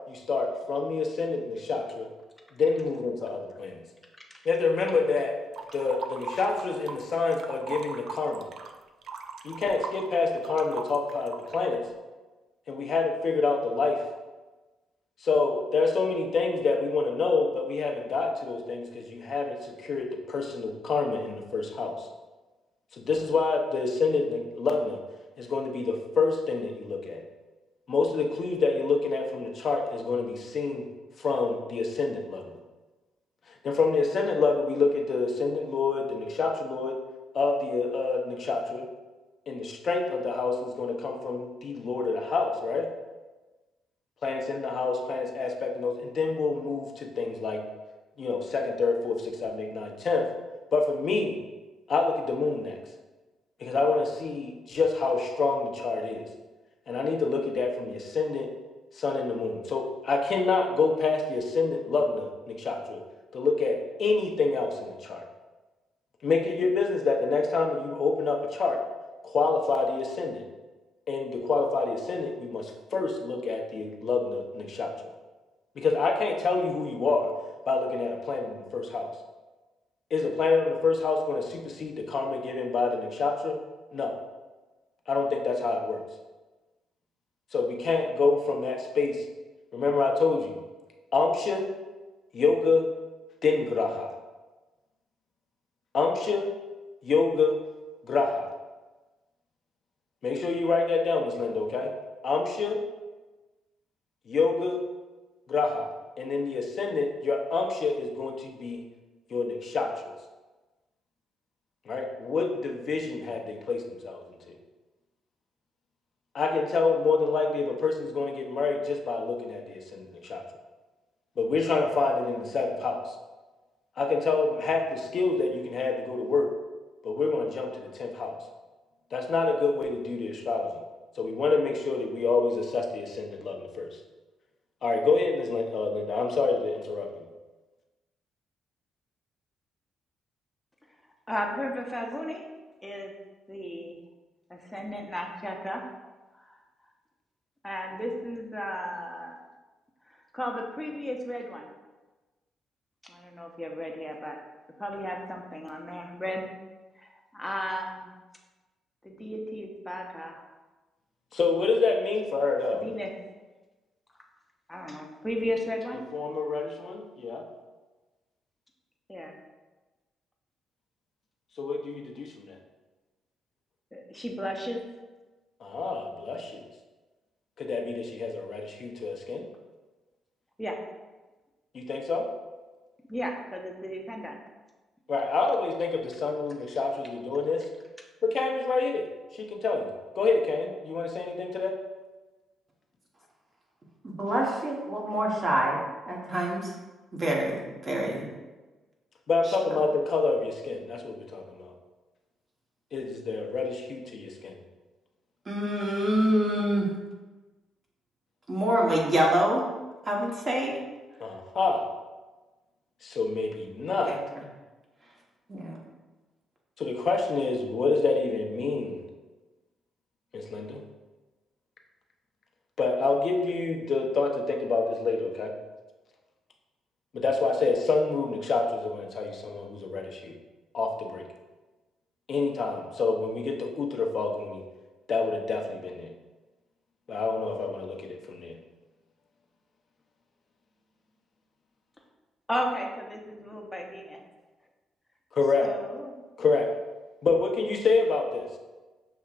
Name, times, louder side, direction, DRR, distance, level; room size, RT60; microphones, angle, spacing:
voice 1, 0.1-2.1 2.5-3.8 4.4-5.3 5.7-8.5 9.4-11.8 12.7-14.0 15.2-22.1 22.9-25.0 25.4-27.2 27.9-30.9 31.2-32.5 33.6-37.0 37.3-38.9 39.5-42.9 44.2-47.6 48.2-50.3 50.7-51.4 51.9-52.8 53.6-56.3 56.9-58.5 58.9-63.0 63.3-65.2 66.2-68.8 69.2-70.4 71.1-74.9 75.8-77.3 77.7-79.1 80.1-83.6 83.9-84.1 85.1-86.0 87.5-89.2 89.7-90.6 91.1-91.8 92.3-92.9 93.4-94.1 95.9-96.5 97.0-97.6 98.0-98.5 100.2-101.9 102.2-102.8 104.3-104.8 105.5-105.9 106.2-108.9 109.3-110.1 111.9-114.6 116.3-120.4 121.4-123.1 124.0-126.5 127.0-128.4 129.1-130.7 131.2-134.0 134.8-137.2 161.3-162.9 166.1-167.4 171.6-172.6 175.6-176.6 177.6-179.5 181.7-182.3 185.1-187.6 188.2-189.0 189.3-191.7 199.3-201.7 202.9-204.6 211.2-211.9 213.0-214.2 216.8-219.0 220.3-220.8 222.8-225.5 227.1-230.3 230.7-231.2 232.3-234.6 235.1-236.1 237.1-238.6 245.3-245.7 246.4-246.7 247.2-248.5, left 4 dB, 55° left, 2 dB, 0.6 m, -27 dB
sound 1, 5.5-7.0 7.3-11.8, right 5 dB, 65° right, 0.3 m, -39 dB
voice 2, 141.3-142.5 142.8-143.1 143.5-144.0 144.5-145.9 146.3-146.6 147.6-149.4 150.1-151.7 153.0-154.4 154.8-156.5 157.0-158.1 159.0-160.4 162.8-163.1 164.7-166.0 169.1-169.3 173.9-174.8 180.6-180.8 183.1-184.4 242.5-244.2 245.5-246.1, equal, 5° left, 1 dB, 0.7 m, -34 dB
voice 3, 194.0-195.8 196.1-196.7 197.1-198.3 199.5-199.6 205.5-206.9 208.5-209.6 210.0-210.8 214.1-214.2 215.5-215.7, equal, 35° right, -2 dB, 1.1 m, -26 dB
6.5 x 2.8 x 2.4 m, 1.2 s
cardioid pair, 90°, 0 cm